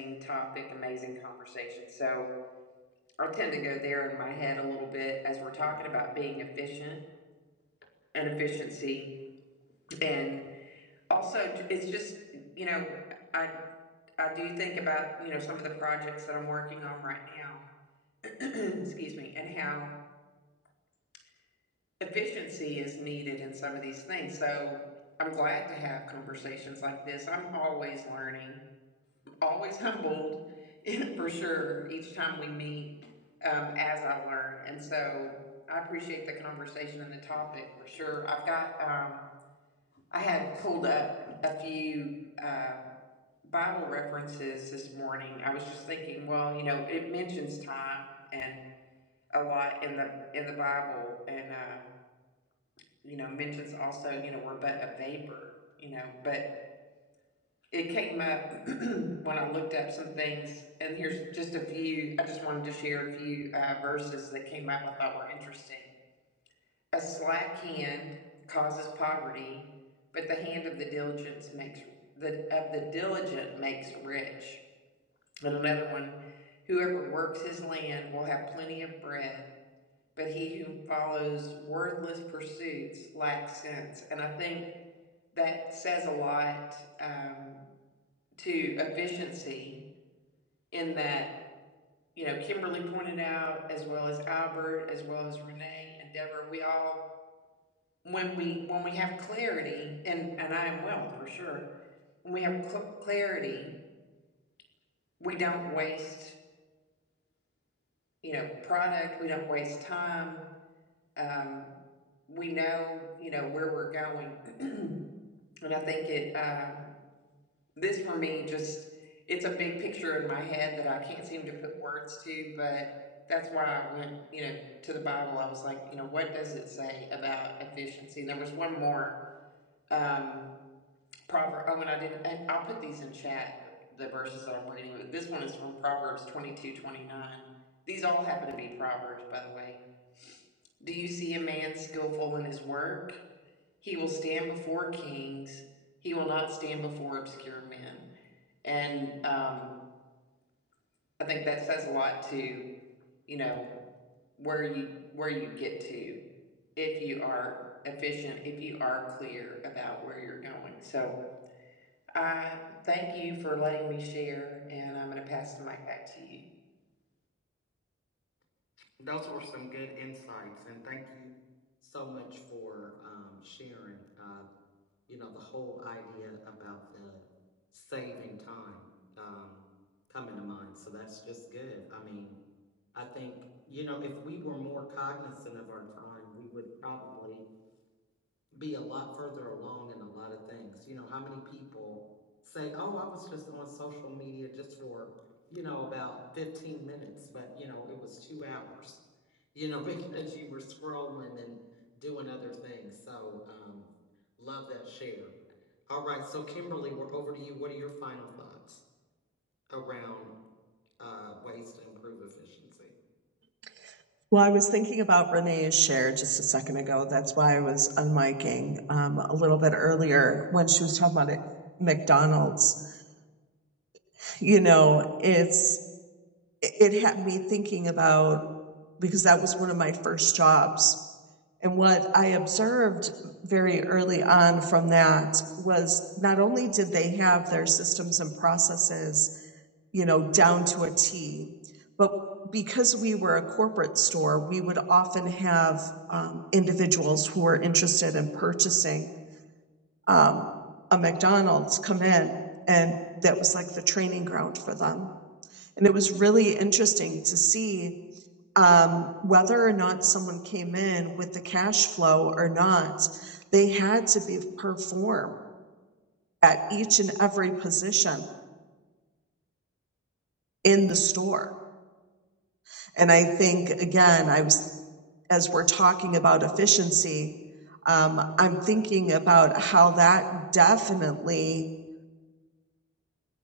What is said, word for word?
topic, amazing conversation. So I tend to go there in my head a little bit as we're talking about being efficient and efficiency. And also, it's just, you know, I I do think about, you know, some of the projects that I'm working on right now, excuse me, and how efficiency is needed in some of these things. So I'm glad to have conversations like this. I'm always learning, always humbled, for sure, each time we meet, um, as I learn. And so I appreciate the conversation and the topic, for sure. I've got, um, I had pulled up a few uh, Bible references this morning. I was just thinking, well, you know, it mentions time and a lot in the in the Bible, and uh, you know, mentions also, you know, we're but a vapor, you know, but it came up when I looked up some things, and here's just a few. I just wanted to share a few uh, verses that came up I thought were interesting. A slack hand causes poverty, but the hand of the diligence makes the of the diligent makes rich. And another one, whoever works his land will have plenty of bread, but he who follows worthless pursuits lacks sense. And I think that says a lot um, to efficiency, in that, you know, Kimberly pointed out, as well as Albert, as well as Renee and Deborah, we all, when we when we have clarity, and, and I am well, for sure, when we have cl- clarity, we don't waste, you know, product, we don't waste time, um, we know, you know, where we're going. And I think it, uh, this for me, just, it's a big picture in my head that I can't seem to put words to, but that's why I went, you know, to the Bible. I was like, you know, what does it say about efficiency? And there was one more, um, proverb, oh, and I didn't, and I'll put these in chat, the verses that I'm reading. This one is from Proverbs twenty-two twenty-nine. These all happen to be Proverbs, by the way. Do you see a man skillful in his work? He will stand before kings. He will not stand before obscure men. And um, I think that says a lot to, you know, where you where you get to if you are efficient, if you are clear about where you're going. So I thank you for letting me share, and I'm going to pass the mic back to you. Those were some good insights, and thank you so much for um, sharing, uh, you know, the whole idea about the saving time um, coming to mind. So that's just good. I mean, I think, you know, if we were more cognizant of our time, we would probably be a lot further along in a lot of things. You know, how many people say, oh, I was just on social media just for, you know, about fifteen minutes, but, you know, it was two hours, you know, because you were scrolling and doing other things. So, um, love that share. All right, so Kimberly, we're over to you. What are your final thoughts around uh, ways to improve efficiency? Well, I was thinking about Renee's share just a second ago. That's why I was unmiking um, a little bit earlier when she was talking about it, McDonald's. You know, it's it had me thinking about, because that was one of my first jobs. And what I observed very early on from that was not only did they have their systems and processes, you know, down to a T, but because we were a corporate store, we would often have um, individuals who were interested in purchasing um, a McDonald's come in, and that was like the training ground for them. And it was really interesting to see um, whether or not someone came in with the cash flow or not. They had to be perform at each and every position in the store. And I think, again, I was, as we're talking about efficiency, um, I'm thinking about how that definitely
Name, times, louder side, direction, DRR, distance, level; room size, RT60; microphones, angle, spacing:
voice 1, 0.0-2.3 3.2-7.0 8.1-9.1 9.9-13.0 13.3-13.6 14.2-17.7 18.2-20.0 22.0-24.8 25.2-28.6 29.3-33.1 33.4-35.4 35.7-39.2 40.1-42.8 43.5-48.6 49.3-51.8 53.0-56.5 57.7-65.9 66.9-68.1 68.5-69.6 70.1-71.8 72.2-74.6 75.4-79.4 80.2-84.6 85.3-87.6 88.4-89.8 90.7-91.3 92.2-97.0 98.0-101.6 102.2-103.7 105.2-106.3 108.2-110.4 111.2-111.7 112.3-115.0 115.6-116.9 117.8-118.8 119.3-122.9 123.3-129.2 129.9-130.5 131.3-133.5 133.9-137.5 137.9-139.8 140.2-140.4 140.8-143.2 143.8-145.6 146.0-148.0 148.6-149.7 151.2-152.6 153.3-153.8 154.4-156.2 156.8-157.6 157.8-161.2 162.1-166.4, left 1 dB, 55° left, 2 dB, 4.5 m, -34 dB
voice 2, 169.0-171.3 171.9-174.4 175.1-177.2 177.9-178.9 179.2-179.6 180.1-182.3 182.9-183.3 183.7-187.4 188.5-192.0 192.5-195.1 195.5-199.0 199.5-201.5 202.0-203.8 204.4-205.3 205.9-208.8 209.7-210.3 211.0-212.9, left 1 dB, 80° left, 7 dB, 4.7 m, -42 dB
voice 3, 214.3-221.4 221.8-222.7 224.2-225.8 226.6-228.4 229.0-231.0 231.6-233.1 233.5-239.3 239.9-241.5 242.0-242.1 242.5-249.1 250.1-250.5 250.9-252.4 252.7-255.1 255.8-257.9 258.6-265.4 266.4-268.3 270.6-271.5 272.7-274.6 275.3-277.3 277.9-281.7, right 3 dB, 65° right, 8 dB, 1.8 m, -23 dB
29.0 x 21.5 x 7.7 m, 1.3 s
head